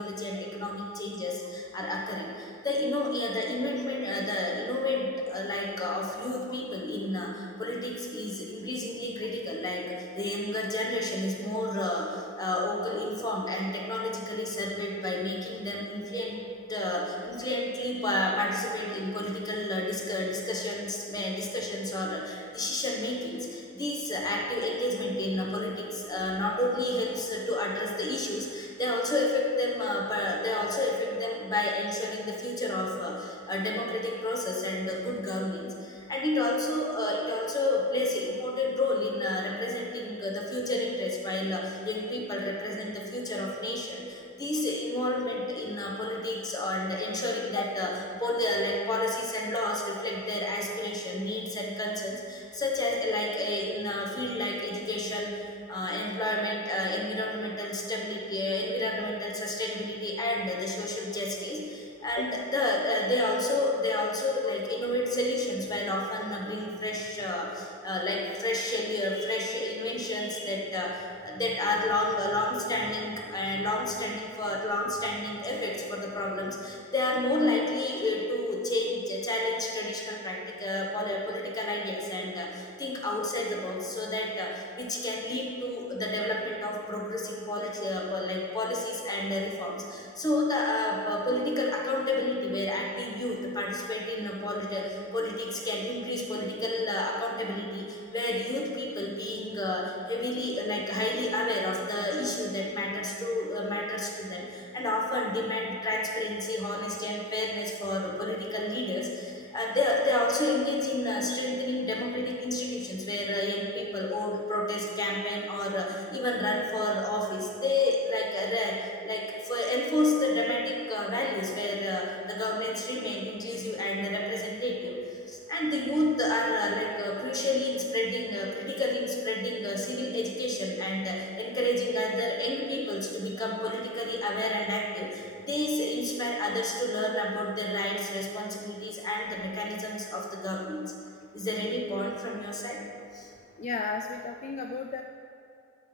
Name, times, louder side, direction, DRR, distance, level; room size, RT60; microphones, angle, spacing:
voice 1, 0.0-2.3 2.6-7.3 7.6-9.8 10.2-12.1 12.4-16.4 16.7-35.7 36.1-44.0 44.4-47.9 48.2-55.3 55.7-67.5 67.8-70.9 71.2-84.5 84.8-94.8 95.1-97.8 98.1-118.7 119.0-119.2 119.5-125.0 125.5-140.8 141.3-142.8, left 1 dB, 20° left, -1 dB, 1.1 m, -30 dB
voice 2, 143.6-145.0, left 4 dB, 35° left, 5 dB, 0.3 m, -33 dB
12.0 x 5.3 x 4.0 m, 2.7 s
head